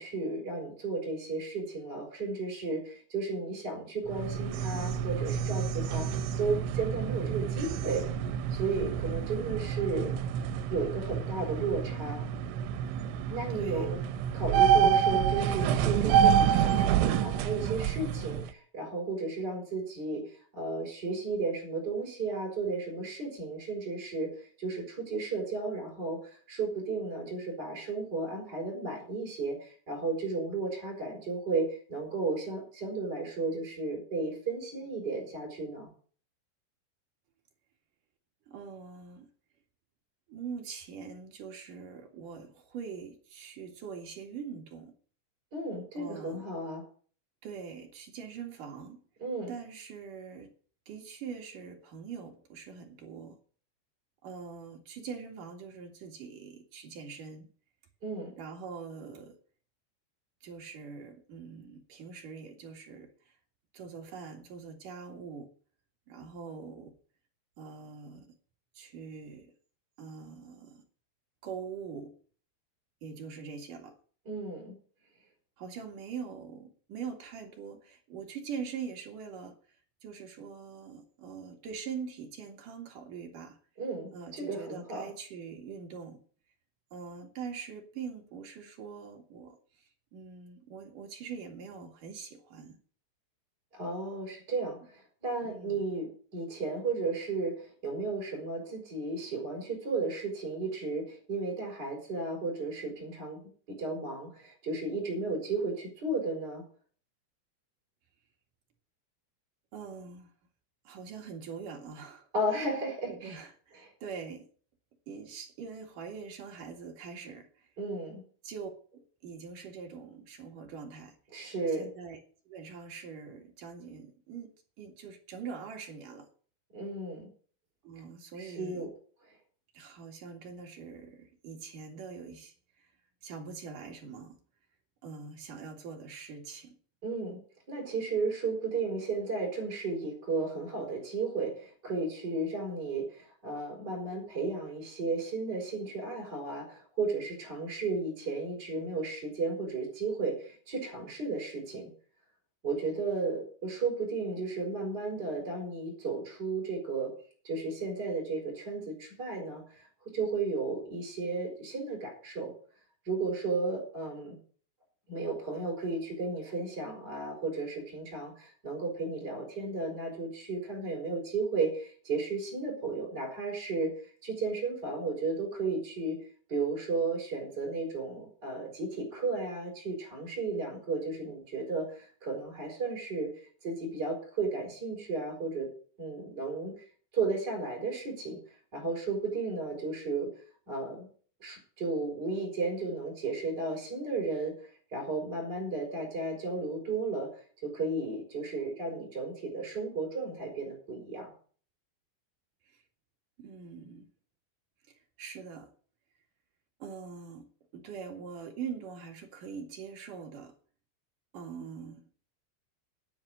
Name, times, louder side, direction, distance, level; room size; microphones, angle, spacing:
voice 1, 0.0-8.0 8.5-10.1 10.7-12.2 13.3-14.0 14.3-24.3 24.6-35.9 45.5-46.8 49.2-49.5 58.0-58.3 74.3-74.8 83.8-85.0 93.7-96.1 96.3-103.4 103.7-106.6 112.3-113.4 113.8-113.9 117.8-118.2 121.3-121.9 126.7-127.2 128.4-128.9 137.0-137.4 137.7-151.9 152.6-157.1 157.4-162.5 163.1-164.4 165.1-173.9 174.2-176.2 176.5-185.7 186.0-186.8 187.1-188.4 188.7-190.3 190.7-191.1 191.4-201.3, right 3 dB, 20° right, 6.1 m, -34 dB
sound 1, 4.1-18.5, right 8 dB, 85° right, 3.2 m, -28 dB
voice 2, 13.5-13.9 38.5-39.3 40.3-44.9 45.9-46.4 47.4-49.0 49.5-50.5 50.9-53.4 54.2-57.5 58.4-59.4 60.4-63.3 63.7-65.5 66.1-66.9 67.6-68.3 68.7-69.5 70.0-70.8 71.4-72.1 73.0-74.0 75.6-79.5 80.0-83.6 84.1-86.2 86.9-92.8 95.4-95.8 109.7-110.3 110.8-112.3 113.1-114.5 115.1-117.7 118.4-121.2 121.8-122.2 122.5-126.3 127.8-128.9 129.7-132.9 133.2-134.4 135.0-136.8 202.7-202.8 203.4-204.1 204.9-205.7 206.8-207.5 207.7-210.5 211.3-212.0, right 6 dB, 55° right, 3.2 m, -43 dB
10.5 x 9.7 x 6.6 m
omnidirectional pair, 5.2 m